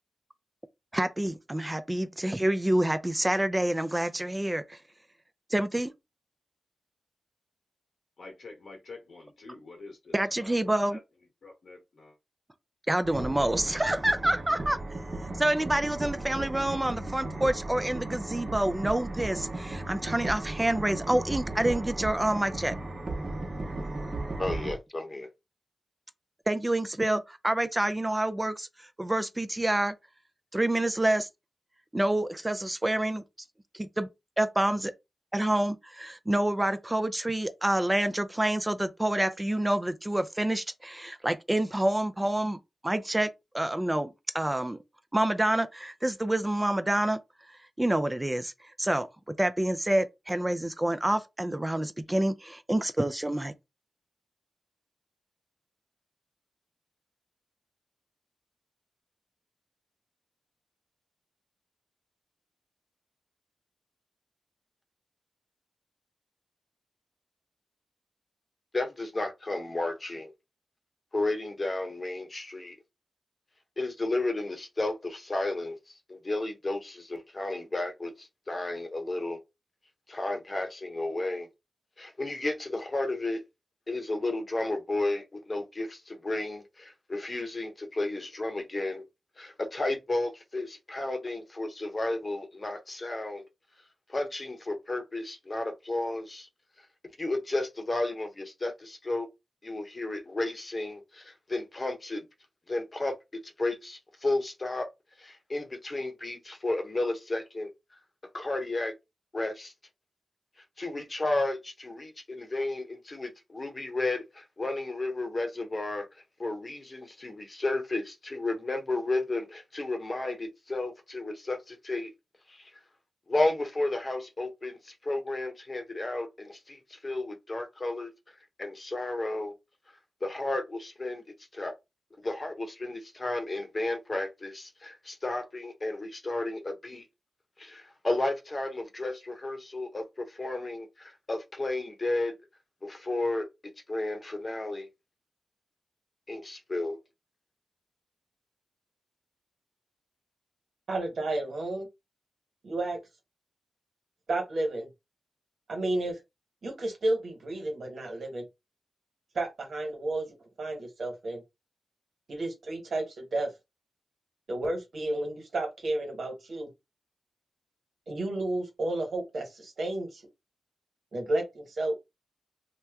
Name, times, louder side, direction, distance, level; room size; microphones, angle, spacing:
voice 1, 0.9-4.8 5.5-5.9 10.1-11.0 12.9-14.8 15.4-22.7 26.5-29.9 30.5-31.3 31.9-33.2 33.7-34.1 34.4-34.9 35.3-42.6 42.8-44.8 45.1-47.2 47.8-48.5 48.8-49.1 49.4-53.5, right 1 dB, 20° right, 0.4 m, -27 dB
voice 2, 8.2-10.5 10.9-11.0 11.4-12.2, left 3 dB, 80° left, 1.2 m, -47 dB
sound 1, 13.0-24.7, right 2 dB, 50° right, 0.8 m, -36 dB
voice 3, 24.4-25.3 68.7-70.3 71.1-72.7 73.8-79.4 80.1-81.5 82.0-83.4 83.9-89.0 89.4-93.4 94.1-96.5 97.2-99.3 99.6-102.2 102.7-103.2 103.6-104.9 105.2-107.7 108.3-108.9 109.3-109.7 110.8-116.1 116.4-122.1 122.5-122.7 123.3-128.1 128.6-129.5 130.2-131.2 131.5-131.7 132.2-137.0 137.6-142.3 142.8-143.5 143.9-144.9 146.3-147.0, left 2 dB, 45° left, 0.9 m, -32 dB
voice 4, 150.9-151.9 152.6-153.0 154.3-154.9 155.7-156.2 156.6-158.5 159.3-161.4 162.3-163.5 164.5-166.7 168.1-170.2 171.1-171.9, right 2 dB, 80° right, 1.2 m, -31 dB
2.8 x 2.1 x 3.5 m
cardioid pair, 50°, 0 cm